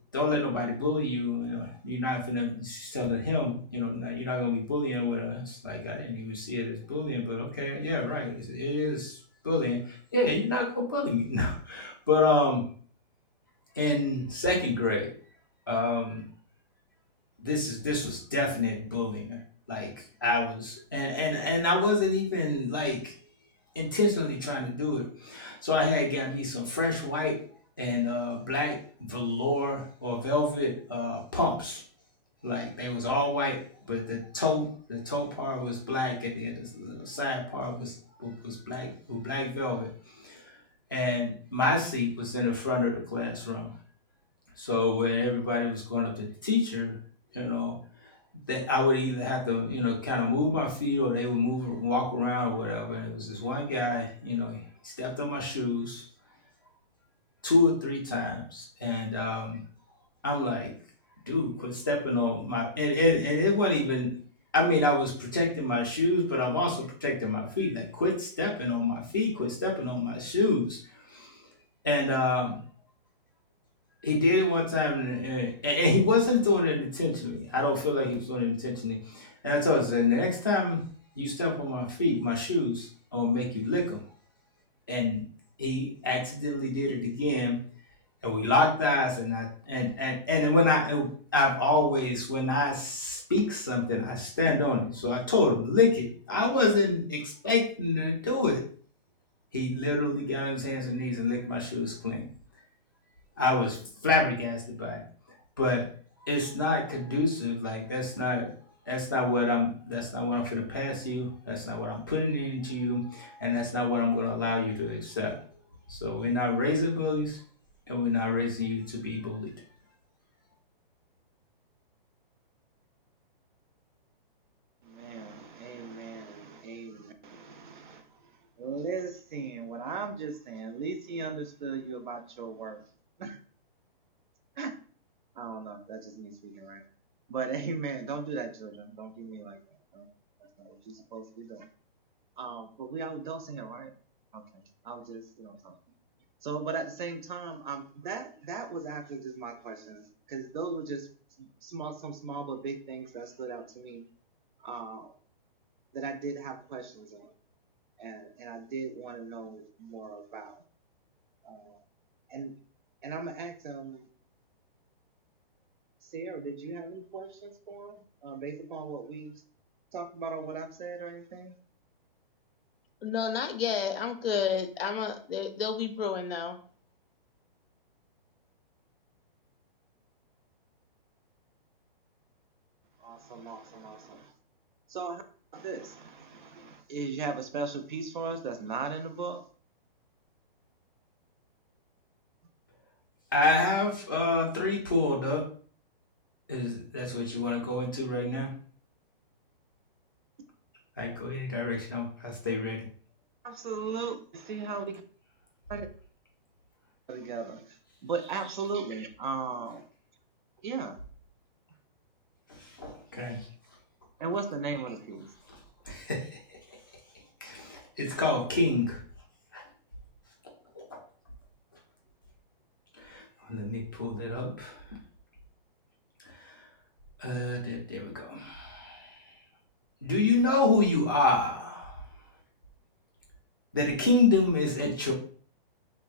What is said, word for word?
Don't let nobody bully you. You know, you're not gonna she's telling him, you know, you're not gonna be bullying with us. Like I didn't even see it as bullying, but okay, yeah, right. It is bullying. Yeah, you're not gonna bully me. No. But um, in second grade, um, this is this was definite bullying. Like I was, and and and I wasn't even like intentionally trying to do it. So I had got me some fresh white and uh, black velour or velvet uh, pumps. Like they was all white, but the toe the toe part was black, and then the, the side part was was black with black velvet. And my seat was in the front of the classroom. So when everybody was going up to the teacher, you know, that I would either have to, you know, kind of move my feet or they would move or walk around or whatever. And it was this one guy, you know, he stepped on my shoes two or three times. And um, I'm like, dude, quit stepping on my, and, and, and it wasn't even, I mean, I was protecting my shoes, but I'm also protecting my feet. Like, quit stepping on my feet, quit stepping on my shoes. And um, he did it one time, and, and, and he wasn't doing it intentionally. I don't feel like he was doing it intentionally. And I told him, the next time you step on my feet, my shoes, I'm gonna make you lick them. And he accidentally did it again, and we locked eyes. And I and and and when I I've always when I speak something, I stand on it. So I told him lick it. I wasn't expecting to do it. He literally got on his hands and knees and licked my shoes clean. I was flabbergasted by it, but it's not conducive. Like that's not that's not what I'm that's not what I'm gonna pass you. That's not what I'm putting into you, and that's not what I'm gonna allow you to accept. So we're not raising bullies, and we're not raising you to be bullied. Man, amen, amen. Listen, what I'm just saying, at least he understood you about your worth. I don't know. That's just me speaking, right? But amen. Don't do that, children. Don't do me like that. Don't, that's not what you're supposed to be doing. Um, but we are adults in here, right? Okay. I was just, you know, talking. So, but at the same time, um, that that was actually just my questions because those were just small, some small but big things that stood out to me. Um, that I did have questions on, and and I did want to know more about. Uh, and and I'm gonna ask them. Sarah, did you have any questions for him, uh, based upon what we talked about or what I've said or anything? No, not yet. I'm good. I'm a. They, they'll be brewing though. Awesome, awesome, awesome. So how about this? Is you have a special piece for us that's not in the book? I have uh, three pulled up. Is that's what you want to go into right now? I go any direction. I'll, I'll stay ready. Absolutely. See how we put it together. But absolutely. Um, yeah. Okay. And what's the name of the piece? It's called King. Let me pull that up. Uh, there, there we go. Do you know who you are? That the kingdom is at your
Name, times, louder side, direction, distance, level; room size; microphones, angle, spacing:
voice 1, 0.1-9.2 9.4-12.6 13.8-15.1 15.7-16.2 17.4-19.4 19.7-23.1 23.8-27.4 27.8-31.8 32.4-33.6 33.9-37.9 38.2-40.5 40.9-43.7 44.6-47.0 47.3-47.8 48.5-56.1 57.4-59.6 60.2-60.7 61.3-64.1 64.5-71.4 71.8-72.6 74.0-80.8 81.2-84.0 84.9-85.2 85.6-87.6 88.2-98.6 99.5-102.3 103.4-105.0 105.6-105.9 106.2-108.5 108.9-115.3 115.9-117.4 117.9-119.5 193.3-195.5 196.5-198.5 201.0-202.8 212.5-213.5 215.8-216.6 217.4-219.0 219.5-219.6 220.7-220.8 223.0-225.0 226.3-226.6 227.2-229.2 230.0-232.0 233.7-235.1, left 2 dB, 25° left, 0.3 m, -28 dB
voice 2, 124.8-132.9 133.2-133.4 134.6-134.7 135.4-136.8 137.3-139.6 139.9-140.1 140.6-141.7 142.4-143.9 144.3-145.7 146.4-151.1 151.4-154.0 154.6-155.1 155.9-157.3 158.0-160.6 161.4-161.8 162.3-162.5 163.0-164.1 166.0-168.0 168.2-169.4 169.9-171.5 183.0-184.3 184.9-185.2 185.5-189.5 203.4-205.0 205.7-205.9 207.1-209.8 210.6-211.0 213.2-213.3 214.2-215.3, right 4 dB, 55° right, 0.4 m, -38 dB
voice 3, 173.0-176.6, left 7 dB, 85° left, 0.5 m, -31 dB
3.1 x 2.0 x 2.3 m
hypercardioid pair, 170°, 29 cm